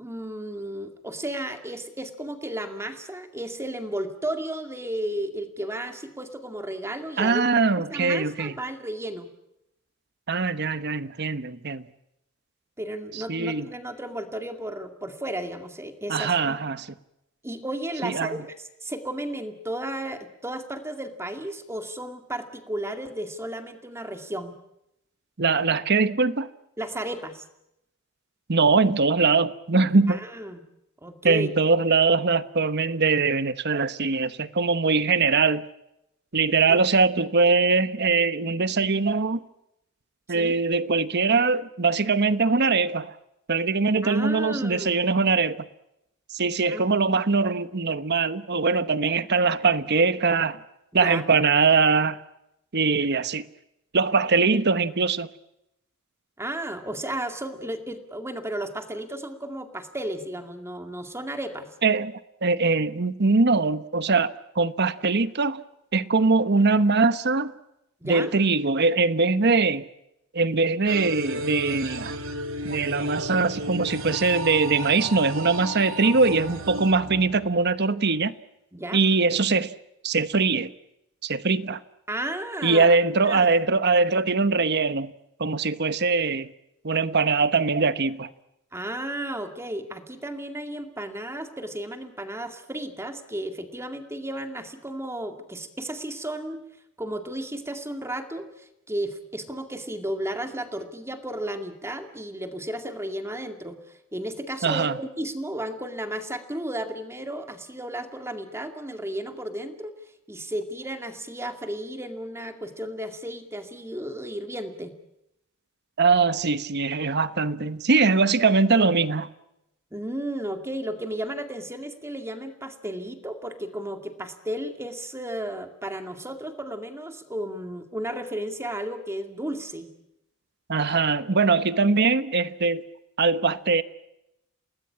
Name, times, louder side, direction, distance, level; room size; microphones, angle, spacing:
voice 1, 0.0-7.4 7.9-9.3 12.8-16.6 17.4-24.5 26.8-27.4 30.1-30.6 31.0-31.5 36.7-36.8 40.3-40.5 44.0-45.0 46.7-47.0 50.9-51.4 54.5-54.6 56.4-61.7 68.0-68.3 78.7-79.0 82.1-83.0 83.2-83.5 88.7-96.6 97.0-103.8 104.1-109.9 110.3-114.9 119.9-129.9, right 1 dB, 15° right, 2.3 m, -33 dB
voice 2, 7.2-8.5 10.3-11.8 13.1-13.7 16.1-16.9 18.0-18.4 25.4-26.5 28.5-30.2 31.2-35.6 36.3-39.4 40.3-43.1 43.5-45.7 46.3-50.6 50.9-52.2 52.7-53.4 53.9-55.3 61.8-62.1 62.4-65.6 65.9-67.5 68.0-69.9 70.3-72.2 72.6-78.3 78.9-79.7 80.0-80.7 81.2-81.8 82.6-85.1 85.4-86.5 86.8-88.3 104.6-105.0 116.0-119.3 130.7-132.8 133.2-133.8, right 4 dB, 50° right, 1.1 m, -22 dB
sound 1, 70.9-77.9, right 1 dB, 70° right, 3.0 m, -34 dB
29.0 x 19.0 x 8.6 m
head